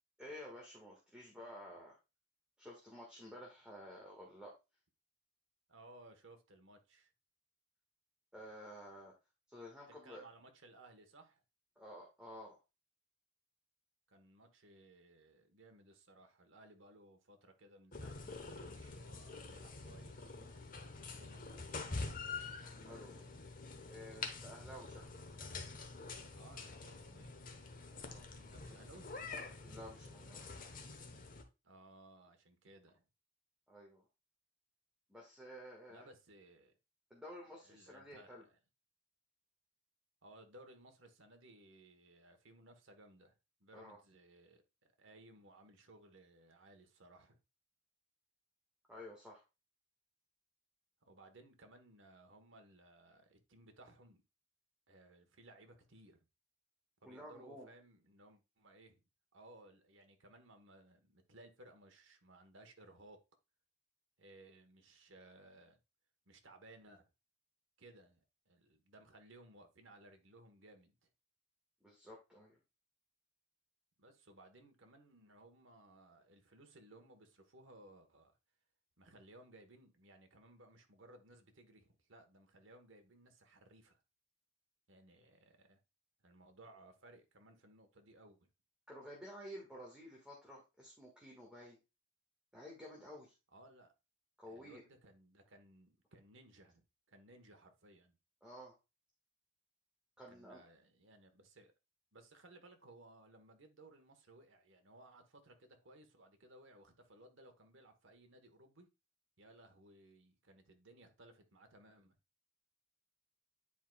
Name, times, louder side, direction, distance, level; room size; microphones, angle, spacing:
voice 1, 0.2-2.0 2.6-4.5 8.3-9.1 9.5-10.2 11.8-12.6 22.9-23.2 23.9-25.0 27.9-28.2 28.6-28.8 29.6-30.4 33.7-34.0 35.1-36.1 37.1-38.4 43.7-44.0 48.9-49.4 57.0-57.7 71.8-72.6 88.9-91.8 92.5-93.3 94.4-94.8 98.4-98.7 100.2-100.6, equal, 5° right, 1.6 m, -52 dB
voice 2, 5.7-7.1 9.9-11.4 14.1-20.6 21.1-22.2 24.8-25.2 26.3-27.4 28.3-29.1 31.6-33.0 35.9-36.7 37.6-38.6 40.2-47.4 51.0-54.2 54.9-56.3 57.0-59.0 59.3-63.2 64.2-65.8 66.3-67.1 67.8-71.1 74.0-78.3 79.0-84.0 84.9-85.8 86.2-88.5 93.5-93.9 94.4-96.8 97.1-98.2 100.3-101.7 102.1-108.9 109.4-112.2, right 1 dB, 70° right, 1.2 m, -61 dB
sound 1, 17.9-31.4, left 3 dB, 45° left, 1.0 m, -47 dB
10.0 x 4.7 x 2.3 m
head